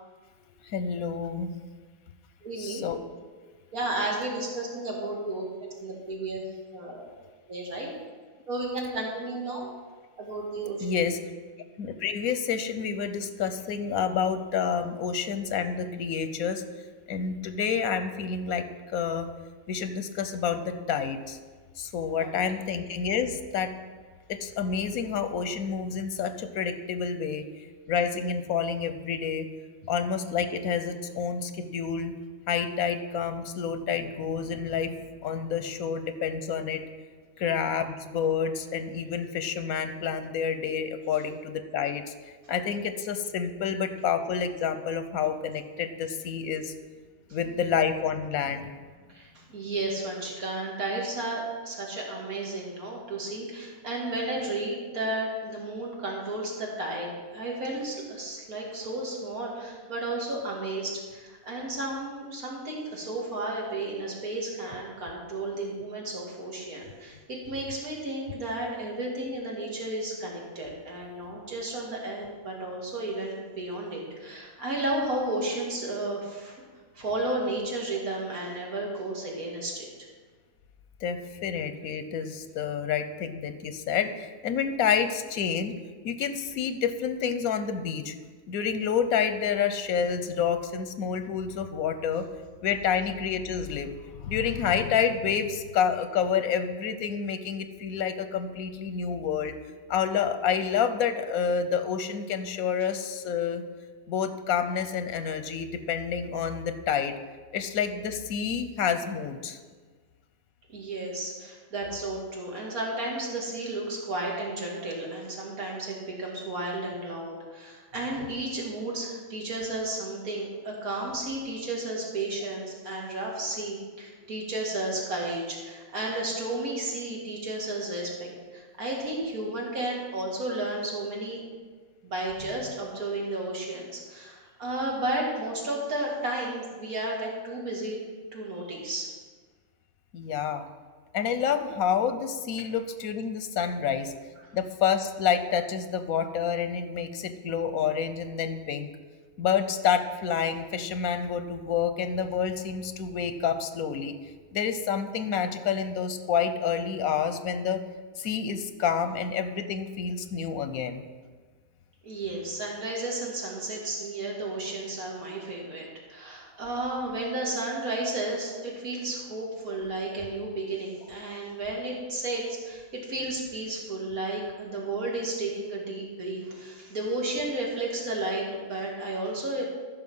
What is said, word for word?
Hello. Really? So, Yeah, as we discussing about the oceans in the previous uh, day, right? So we can continue now about the oceans. yes, in the previous session we were discussing about um, oceans and the creatures, and today I'm feeling like uh, we should discuss about the tides. So, what I'm Okay. thinking is that it's amazing how ocean moves in such a predictable way, rising and falling every day, almost like it has its own schedule. High tide comes, low tide goes, and life on the shore depends on it. Crabs, birds, and even fishermen plan their day according to the tides. I think it's a simple but powerful example of how connected the sea is with the life on land. Yes, Vanchika, and tides are such a amazing, no, to see. And when I read that the moon controls the tide, I felt s- s- like so small, but also amazed. And some something so far away in a space can control the movements of ocean. It makes me think that everything in the nature is connected, and not just on the earth, but also even beyond it. I love how oceans uh, f- follow nature rhythm and never goes against it. Definitely, it is the right thing that you said. And when tides change, you can see different things on the beach. During low tide, there are shells, rocks, and small pools of water where tiny creatures live. During high tide, waves co- cover everything, making it feel like a completely new world. I, lo- I love that uh, the ocean can show us uh, both calmness and energy depending on the tide. It's like the sea has moods. Yes, that's so true. And sometimes the sea looks quiet and gentle, and sometimes it becomes wild and loud. And each mood teaches us something. A calm sea teaches us patience, and rough sea teaches us courage, and a stormy sea teaches us respect. I think human can also learn so many by just observing the oceans. Uh, but most of the time, we are like too busy to notice. Yeah, and I love how the sea looks during the sunrise. The first light touches the water and it makes it glow orange and then pink. Birds start flying, fishermen go to work, and the world seems to wake up slowly. There is something magical in those quiet early hours when the sea is calm and everything feels new again. Yes, sunrises and sunsets near the oceans are my favorite. Uh, when the sun rises, it feels hopeful, like a new beginning, and when it sets, it feels peaceful, like the world is taking a deep breath. The ocean reflects the light, but I also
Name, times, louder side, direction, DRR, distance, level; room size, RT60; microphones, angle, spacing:
voice 1, 0.6-1.5 2.6-3.0 10.8-11.2 11.8-16.6 17.1-19.3 19.7-21.4 21.8-23.7 24.3-27.4 27.9-29.5 29.9-32.1 32.5-34.9 35.2-36.8 37.4-42.1 42.5-46.7 47.3-48.7 81.0-85.7 86.0-88.1 88.5-92.2 92.6-99.5 99.9-103.6 104.1-107.2 107.5-109.6 140.1-140.7 141.1-144.1 144.5-148.9 149.4-154.2 154.5-157.8 158.2-161.0, left 7 dB, 90° left, 10 dB, 1.1 m, -28 dB
voice 2, 2.4-2.8 3.7-6.4 6.7-7.1 7.5-7.9 8.5-9.7 10.2-11.1 22.2-22.3 49.1-76.6 76.9-79.9 110.7-131.4 132.0-138.0 138.3-139.1 162.0-179.7, right 2 dB, 85° right, -2 dB, 2.7 m, -33 dB
14.0 x 5.7 x 5.4 m, 1.5 s
omnidirectional pair, 1.5 m